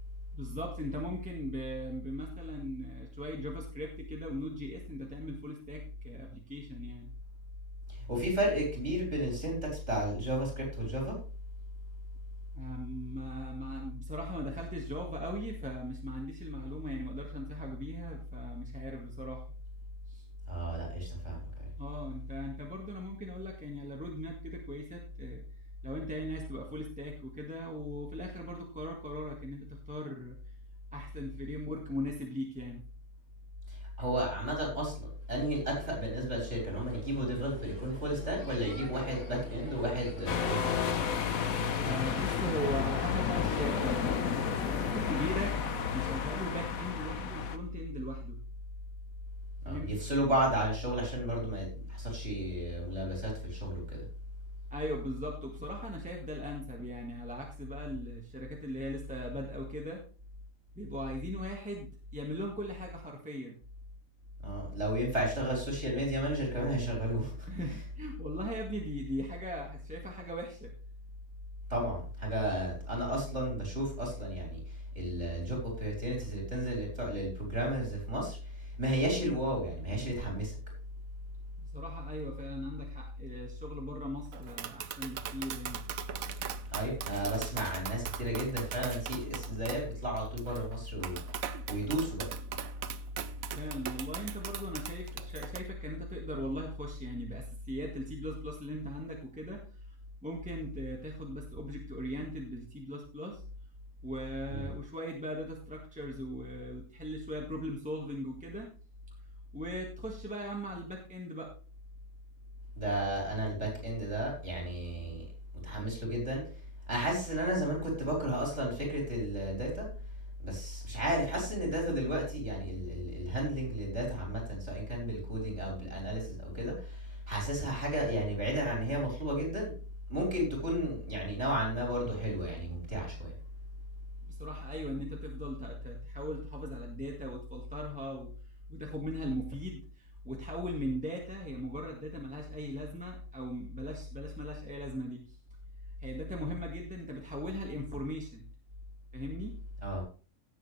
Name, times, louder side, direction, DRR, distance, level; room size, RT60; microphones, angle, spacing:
voice 1, 0.3-7.1 12.5-19.4 20.1-20.2 21.8-25.4 25.8-30.4 30.9-32.8 41.8-48.4 49.7-50.0 54.7-60.0 60.8-63.6 67.5-70.7 81.6-85.8 93.5-99.6 100.2-103.4 104.0-108.7 109.5-111.5 134.3-138.3 138.7-145.4 146.0-148.4 149.1-149.5, equal, 5° right, -1 dB, 1.9 m, -39 dB
voice 2, 7.9-11.2 20.5-21.5 33.7-40.9 49.6-54.0 64.4-67.5 71.7-80.5 86.7-92.3 104.5-104.7 112.8-115.2 115.6-116.4 116.9-119.9 120.4-129.7 130.1-133.3 149.8-150.0, right 1 dB, 50° right, -1 dB, 5.1 m, -33 dB
sound 1, 35.4-45.6, equal, 55° left, 3.7 m, -44 dB
sound 2, 40.3-47.6, left 8 dB, 80° left, 1.4 m, -32 dB
Tap, 84.3-95.6, right 10 dB, 75° right, 1.2 m, -41 dB
17.0 x 7.4 x 3.4 m, 0.38 s
omnidirectional pair, 1.5 m